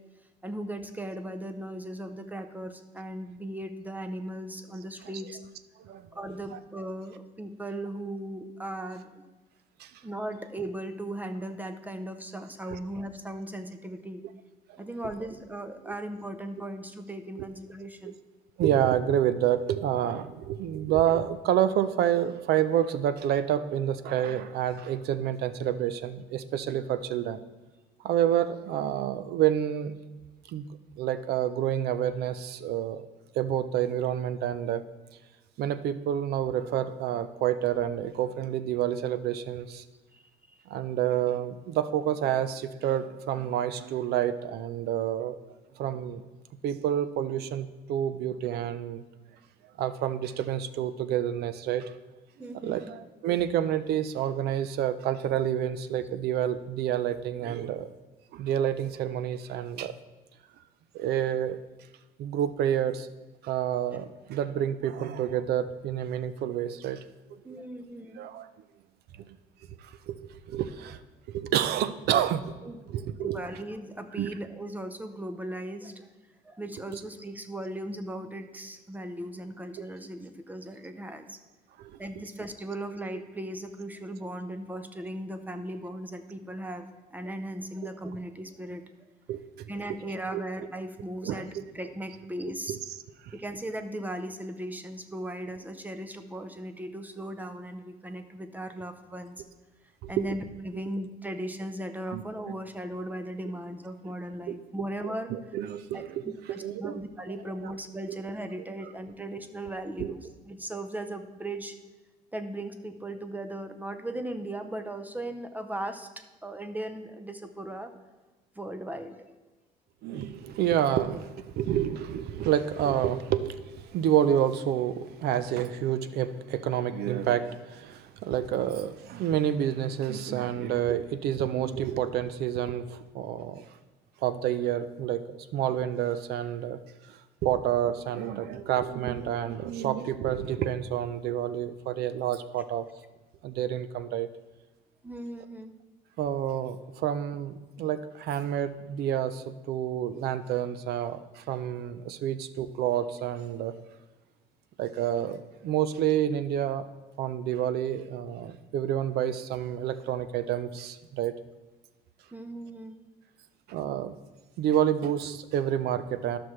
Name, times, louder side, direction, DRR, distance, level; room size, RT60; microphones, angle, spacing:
voice 1, 0.4-5.4 6.1-9.1 10.0-14.2 14.8-18.1 40.1-40.2 52.4-52.9 67.4-68.3 72.6-72.8 73.2-76.1 76.4-81.4 82.0-86.9 87.1-88.8 89.7-91.5 91.7-92.8 93.3-99.4 100.1-105.3 105.9-111.8 112.3-117.9 118.6-119.2 145.0-145.7 162.3-163.0, right 1 dB, 10° right, 8 dB, 0.6 m, -37 dB
voice 2, 5.8-6.6 9.8-9.9 12.7-12.8 14.7-15.1 15.9-16.0 17.4-17.5 18.6-27.4 28.0-29.9 30.5-30.7 31.0-33.1 33.3-34.8 35.6-39.8 40.7-45.4 45.8-46.2 46.6-49.0 49.8-51.9 52.4-57.9 58.3-59.9 60.9-61.6 62.2-63.1 63.4-67.0 67.3-67.6 68.1-68.5 69.3-69.4 69.8-70.2 70.5-71.0 71.3-72.5 72.9-73.6 74.2-74.4 76.7-77.0 81.8-82.3 87.8-87.9 89.3-89.7 90.3-90.4 91.2-91.4 92.7-93.3 100.0-100.3 102.1-102.2 104.5-107.0 107.3-107.7 108.1-108.2 108.8-108.9 110.0-110.1 120.0-133.7 134.2-136.8 137.1-142.9 143.4-144.3 146.2-153.7 154.8-156.8 157.2-161.3 163.7-164.2 164.6-166.4, right 10 dB, 70° right, 13 dB, 0.5 m, -29 dB
13.0 x 6.0 x 3.2 m, 1.2 s
cardioid pair, 110°, 17 cm